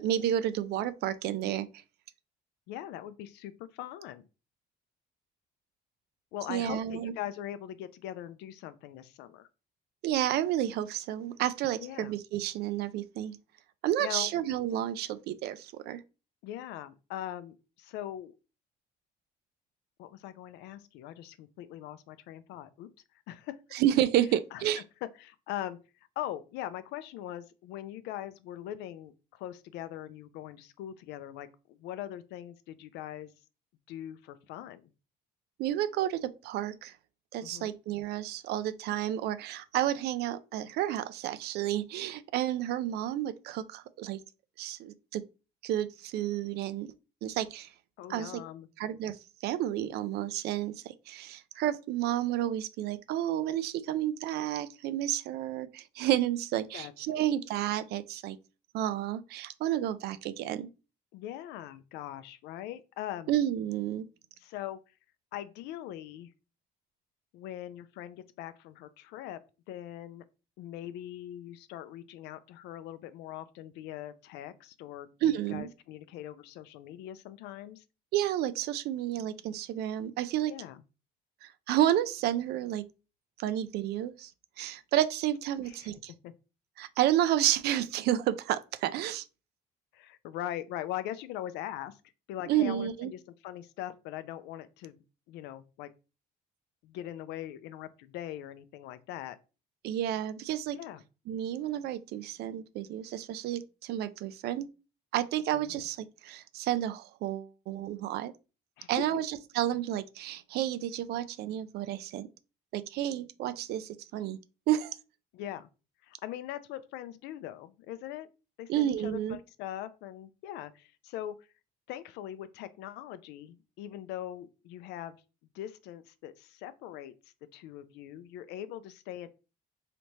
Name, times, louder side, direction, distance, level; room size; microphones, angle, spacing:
voice 1, 0.0-1.7 6.5-7.1 10.0-13.4 13.8-16.0 23.7-24.8 35.6-36.9 37.3-44.2 44.6-45.2 45.6-46.9 47.2-47.7 48.1-48.4 48.8-49.2 49.4-58.4 58.7-60.7 63.3-64.0 75.2-75.7 78.1-80.5 81.4-82.8 83.4-84.3 84.6-86.1 86.8-89.2 92.5-93.1 99.8-100.8 101.3-104.7 105.1-108.3 108.9-112.3 112.7-114.4 114.7-115.0 118.7-119.4, right 12 dB, 75° right, 0.4 m, -31 dB
voice 2, 2.7-4.2 6.3-9.5 11.8-12.1 14.0-14.3 16.4-18.3 20.0-22.9 23.3-23.8 24.5-24.7 25.0-25.8 26.2-33.3 33.9-34.9 37.4-37.7 48.0-48.7 56.7-57.3 61.1-63.3 64.4-64.8 65.3-66.3 67.3-69.4 69.7-70.2 70.6-77.8 80.5-80.8 85.6-85.9 86.2-86.3 89.9-92.0 92.3-95.0 95.3-95.9 96.8-99.4 100.7-101.0 105.5-105.8 108.8-109.0 115.3-115.7 116.0-118.3 118.6-121.5 121.9-125.2 125.5-127.1 127.5-129.3, left 12 dB, 90° left, 0.4 m, -41 dB
3.3 x 2.7 x 3.0 m
cardioid pair, 110°, 17 cm